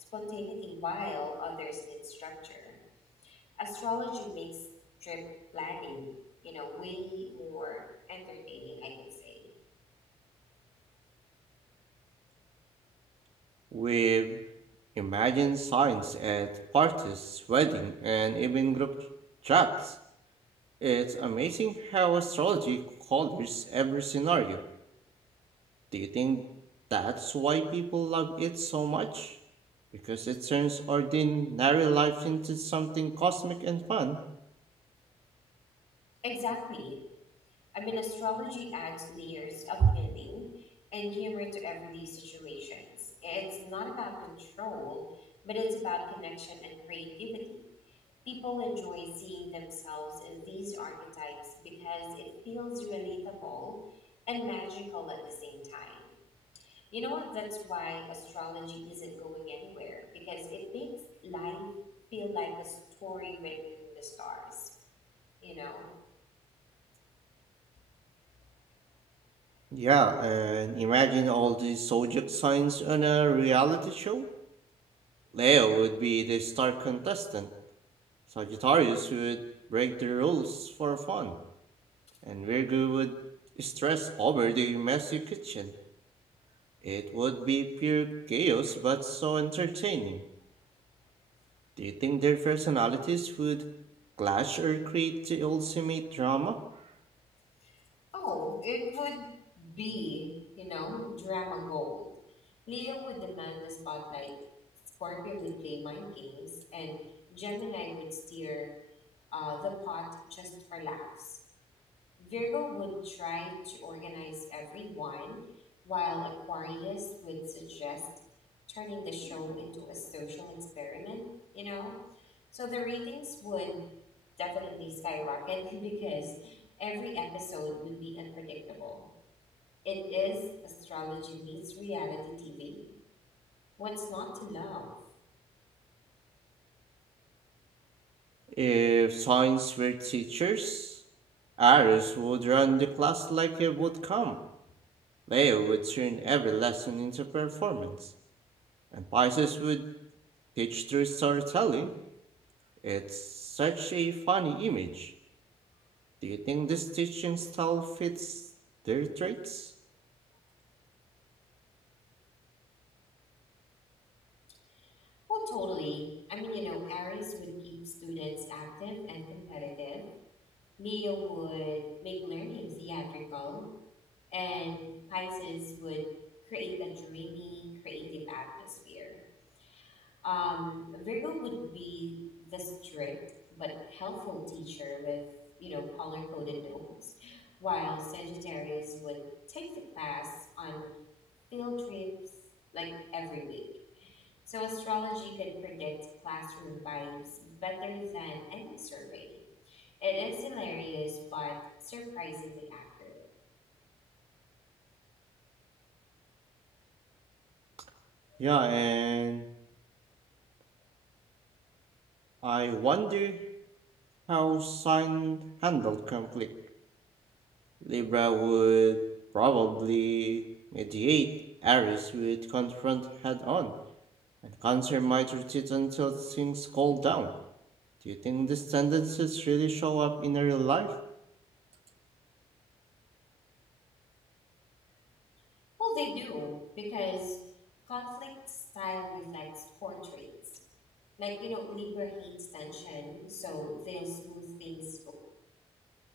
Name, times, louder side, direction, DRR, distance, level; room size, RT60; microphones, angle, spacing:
voice 1, 0.1-2.8 3.2-4.5 5.0-5.2 5.5-6.1 6.4-7.8 8.1-9.5 36.2-37.0 37.7-42.9 43.2-47.6 48.3-53.8 54.3-56.1 56.6-60.9 61.2-61.7 62.1-64.5 65.4-65.9 98.1-99.3 99.6-100.3 100.6-102.1 102.7-104.3 105.0-107.0 107.3-108.7 109.3-111.3 112.2-115.4 115.9-118.0 118.7-121.3 121.5-122.0 122.5-123.8 124.4-129.1 129.8-132.8 133.8-135.0 165.3-170.1 170.8-173.7 174.3-176.1 176.4-179.2 179.6-183.1 183.5-185.2 185.6-190.3 190.6-190.9 191.5-192.1 192.7-193.6 194.0-196.0 196.2-199.4 199.7-201.6 201.9-203.2 235.8-237.4 237.9-238.3 238.7-239.5 239.8-240.3 241.2-245.1, left 3 dB, 80° left, 2 dB, 7.0 m, -39 dB
voice 2, 13.7-14.4 15.0-18.9 19.4-20.0 20.8-22.8 23.1-24.6 25.9-26.4 26.9-29.4 30.0-34.2 69.7-74.2 75.3-77.5 78.4-79.4 79.7-81.4 82.3-83.1 83.6-85.7 86.8-90.2 91.8-93.6 94.2-96.6 138.6-141.0 141.6-144.4 145.3-148.1 148.9-149.8 150.6-151.9 152.8-155.1 156.2-158.4 158.9-159.7 208.4-209.5 212.4-213.4 214.3-216.5 217.8-219.0 219.3-220.4 220.7-221.3 221.6-223.7 224.4-227.3 228.1-230.9, right 6 dB, 70° right, 7 dB, 1.9 m, -28 dB
30.0 x 14.5 x 9.7 m, 0.80 s
wide cardioid pair, 105°, 11 cm